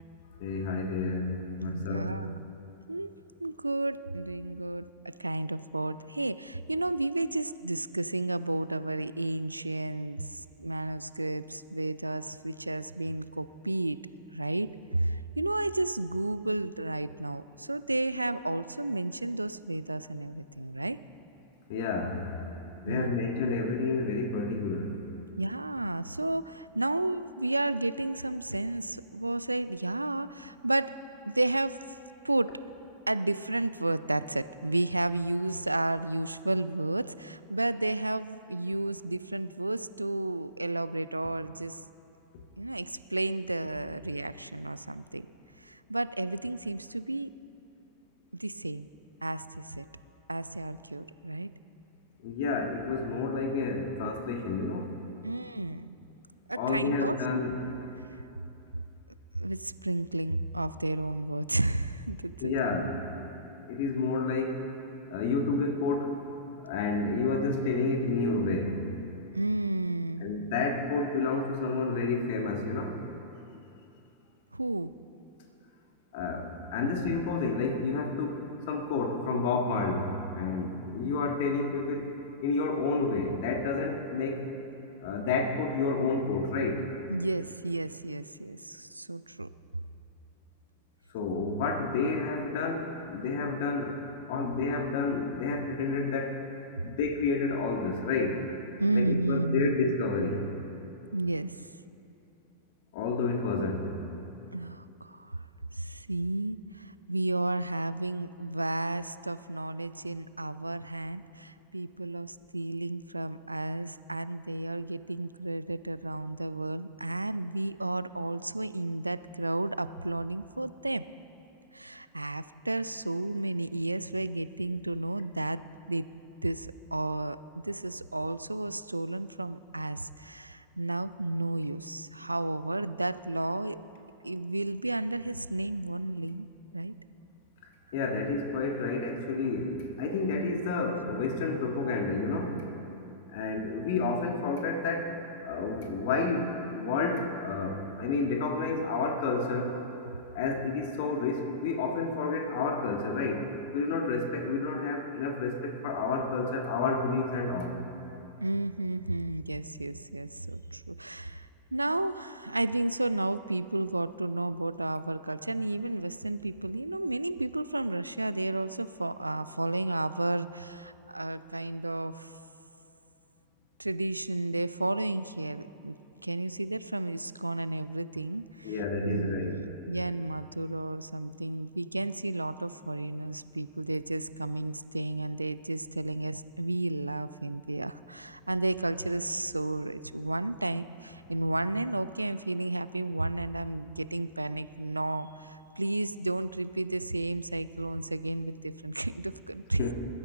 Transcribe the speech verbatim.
Hey, hi there. What's up? Good, doing good, a kind of good. Hey, you know, we were just discussing about our ancient manuscripts, Vedas, which has been copied, right? You know, I just googled right now. So they have also mentioned those Vedas and everything, right? Yeah, they have mentioned everything in very particular. Yeah, so now we are getting some sense. Was like, yeah, but they have put a different word. That's it. We have used our usual words, but they have used different words to elaborate or just you know explain the reaction or something. But everything seems to be the same as they said, as they argued, right? Yeah, it was more like a translation, you know. Mm, a All they kind have of done, with sprinkling of their own words. That's it. yeah, it is more like uh, you took a quote and you are just telling it in your way. Mm. And that quote belongs to someone very famous, you know. Who? Uh, I'm just imposing, like you have took some quote from Bob Marley and you are telling people in your own way. That doesn't make uh, that quote your own quote, right? Yes, yes, yes, yes. So true. So what they have done, they have done on they have done they have pretended that they created all this, right? Like it was Mm-hmm. their discovery, Yes. although it wasn't. Oh God. See, we are having vast of knowledge in our hand. People are stealing from us and they are getting credit around the world. And we are also in that crowd applauding for them. After so many years, we're getting to know that the, this uh, this is also a stolen from us. Now no use. However, that law it will be under his name only, right? Yeah, that is quite right. Actually, I think that is the Western propaganda, you know. And we often forget that uh, while world, uh, I mean, recognize our culture as it is so rich, we often forget our culture, right? We do not respect, we do not have enough respect for our culture, our beliefs, and all. Mm-hmm. Yes, yes, yes, so true. Now, I think so. Now people got to know about our culture, and even Western people. You know, many people from Russia they are also fo- uh, following our uh, kind of tradition. They're following here. Can you see that from ISKCON and everything? Yeah, that is right. Yeah, in Mathura or something, we can see a lot of foreigners, people, they're just coming, staying, and they're just telling us, we love India. And their culture is so rich. One time, in one end, okay, I'm feeling happy, one end, I'm getting panic. No, please don't repeat the same cyclones again in different kind of country.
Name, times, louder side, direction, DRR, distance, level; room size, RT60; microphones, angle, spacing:
voice 1, 0.4-2.2 21.7-22.4 22.8-25.0 52.2-54.9 56.5-57.6 62.4-63.0 63.7-64.7 65.1-66.2 66.6-68.9 70.2-73.0 76.1-78.4 78.7-82.1 82.4-84.5 85.0-86.9 91.1-94.0 94.3-96.5 96.8-98.4 98.9-100.4 102.9-103.9 137.9-142.6 143.3-145.1 145.4-149.8 150.3-157.8 178.6-179.6 199.8-199.9, left 3 dB, 50° left, 3 dB, 1.6 m, -30 dB
voice 2, 1.6-2.4 2.9-3.1 3.4-14.0 14.3-21.0 22.9-23.2 25.4-30.9 31.3-31.8 32.2-32.5 33.1-41.8 42.6-45.3 45.6-47.3 48.4-48.9 49.2-49.8 50.3-51.5 55.2-56.0 56.5-57.2 59.3-62.5 69.3-70.3 74.5-74.9 87.1-89.5 98.8-99.8 101.1-101.6 104.5-105.4 105.7-121.0 121.7-125.6 125.9-126.1 126.4-133.8 134.2-136.5 136.7-136.9 158.4-172.3 173.8-176.0 176.2-199.8, right 2 dB, 85° right, 15 dB, 0.3 m, -32 dB
20.5 x 12.5 x 3.6 m, 3.0 s
figure-of-eight pair, 90°, 0 cm